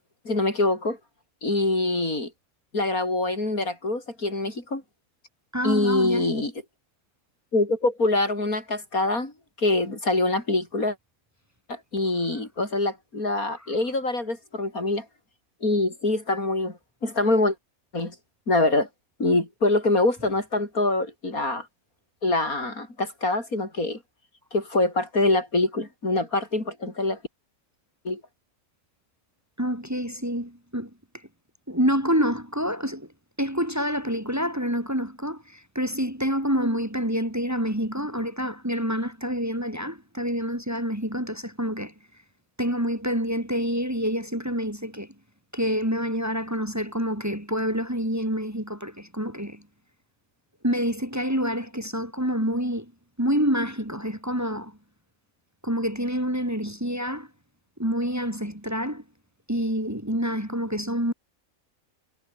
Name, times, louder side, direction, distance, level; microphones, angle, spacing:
voice 1, 0.2-1.0 1.4-2.3 2.7-4.8 5.6-6.5 7.5-9.3 9.6-11.0 11.7-15.1 15.6-17.6 17.9-18.2 18.5-18.9 19.2-21.7 22.2-24.0 24.5-27.2 28.0-28.2, left 2 dB, 75° left, 6.1 m, -24 dB
voice 2, 5.5-6.3 13.5-13.7 29.6-30.9 31.7-33.1 33.4-41.9 42.6-45.1 45.5-49.6 50.6-52.9 53.2-54.8 55.6-57.3 57.8-59.0 59.5-61.1, equal, 10° right, 3.0 m, -27 dB
omnidirectional pair, 1.5 m